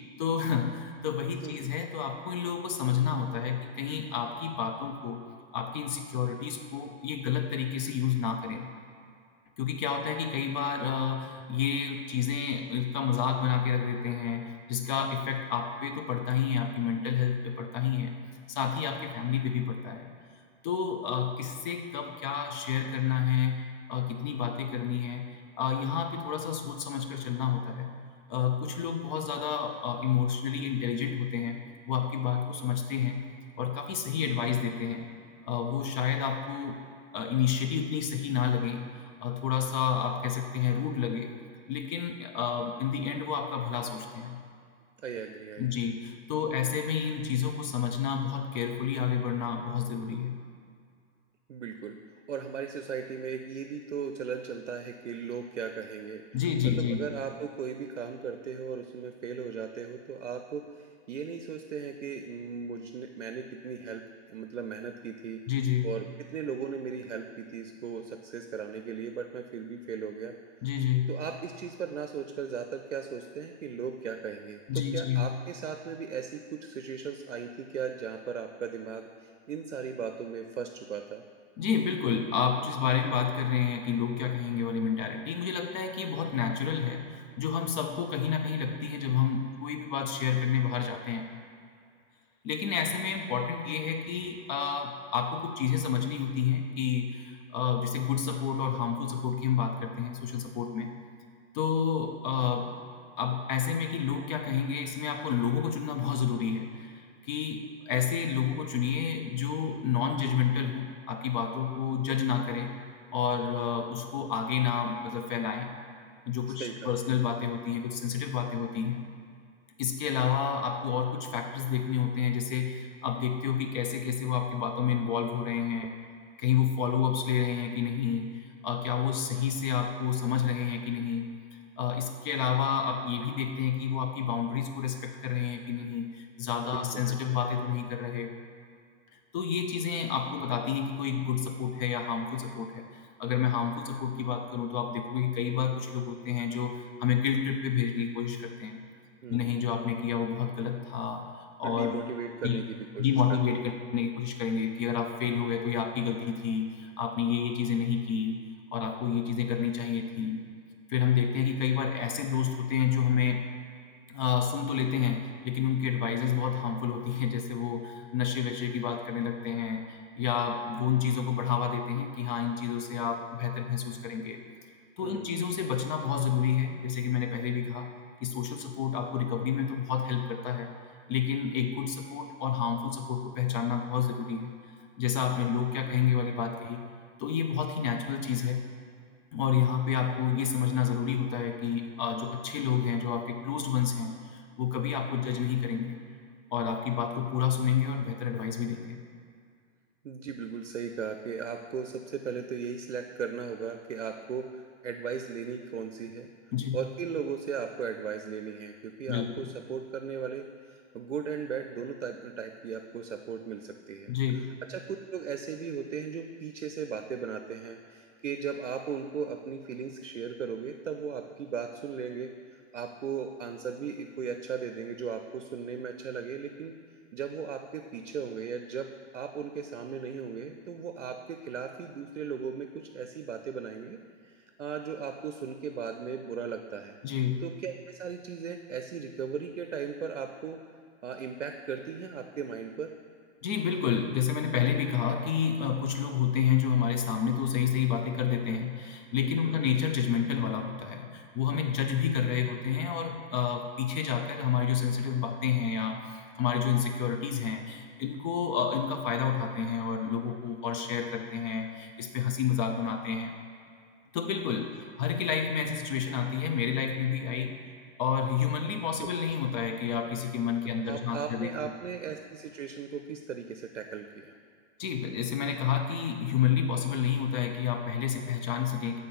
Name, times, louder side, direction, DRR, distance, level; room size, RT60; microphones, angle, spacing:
voice 1, 0.2-5.2 5.5-8.7 9.6-18.1 18.5-20.1 20.6-25.3 25.6-27.9 28.3-33.2 33.6-35.1 35.5-36.9 37.1-41.3 41.7-44.4 45.6-50.4 56.3-57.0 65.5-65.9 70.6-71.1 74.7-75.3 81.6-91.3 92.4-100.9 101.5-102.7 103.2-112.7 113.1-115.7 116.3-119.0 119.8-125.9 126.4-138.3 139.3-148.8 149.3-151.3 151.6-152.0 152.4-152.6 153.0-158.4 158.7-160.4 160.9-163.4 164.1-174.4 175.0-177.9 178.2-180.7 181.1-184.5 185.0-186.9 187.2-188.6 189.3-196.0 196.5-199.0 206.5-206.8 209.1-209.3 214.1-214.5 237.0-237.4 243.4-263.3 264.1-267.6 268.0-271.7 274.8-279.0, left 8 dB, 40° left, 5 dB, 0.6 m, -29 dB
voice 2, 45.0-45.7 51.5-52.0 52.3-65.4 65.8-70.3 71.1-81.2 116.5-117.0 136.7-137.4 149.2-149.4 151.6-153.4 175.0-175.3 200.0-206.3 206.7-214.1 214.7-226.7 227.1-237.0 237.4-240.6 241.0-242.9 249.2-249.7 269.0-269.1 270.9-274.3, right 6 dB, 90° right, 6 dB, 0.5 m, -37 dB
6.8 x 3.9 x 5.5 m, 2.3 s
hypercardioid pair, 105°, 36 cm